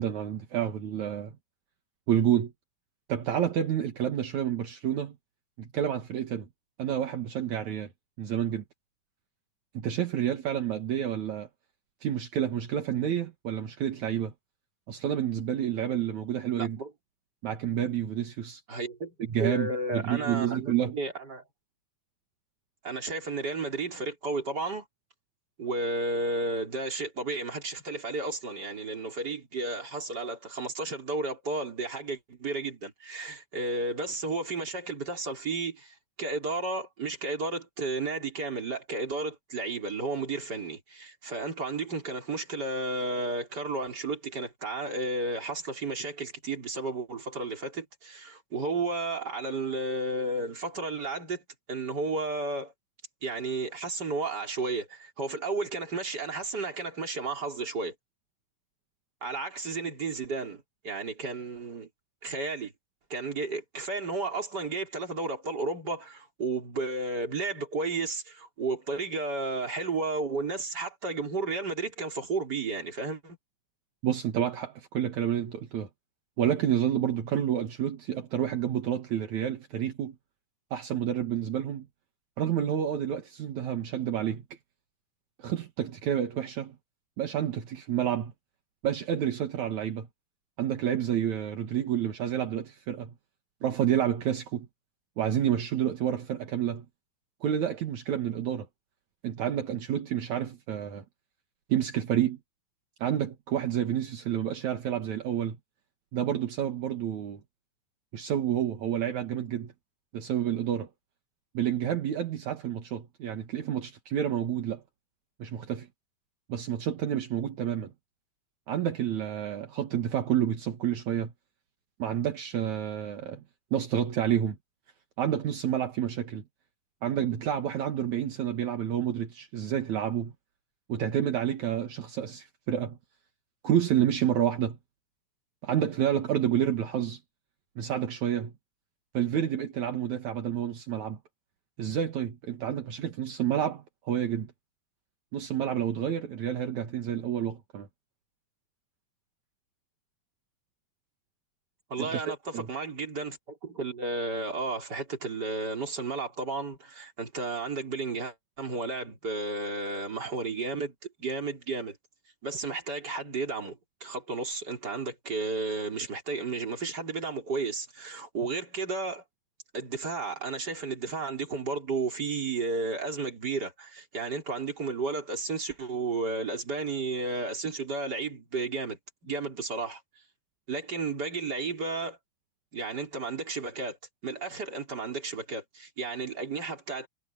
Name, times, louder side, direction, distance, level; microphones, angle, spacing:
voice 1, 0.0-1.3 2.1-2.5 3.1-5.2 5.6-6.5 6.8-7.9 8.2-8.6 9.7-11.5 12.0-14.3 14.9-16.8 17.4-18.6 19.2-21.0 74.0-75.9 76.4-80.2 80.7-81.9 82.4-84.4 85.4-86.8 87.2-88.3 88.8-90.1 90.6-93.1 93.6-94.7 95.2-96.9 97.4-98.7 99.2-101.0 101.7-102.4 103.0-105.6 106.1-107.4 108.1-109.7 110.1-110.9 111.5-114.8 115.4-115.9 116.5-117.9 118.7-121.3 122.0-123.4 123.7-124.6 125.2-126.4 127.0-130.3 130.9-133.0 133.6-134.8 135.6-137.2 137.8-138.5 139.1-141.2 141.8-144.5 145.3-147.9 152.0-152.2 152.5-152.7, right 10 dB, 70° right, 2.9 m, -29 dB
voice 2, 16.6-16.9 18.7-21.4 22.8-24.8 25.6-52.7 53.2-57.9 59.2-61.9 62.2-62.7 63.1-73.4 151.9-160.9 161.2-162.0 162.4-169.2 169.7-180.0 180.7-182.2 182.7-184.0 184.2-187.1, right 3 dB, 30° right, 4.6 m, -33 dB
omnidirectional pair, 3.6 m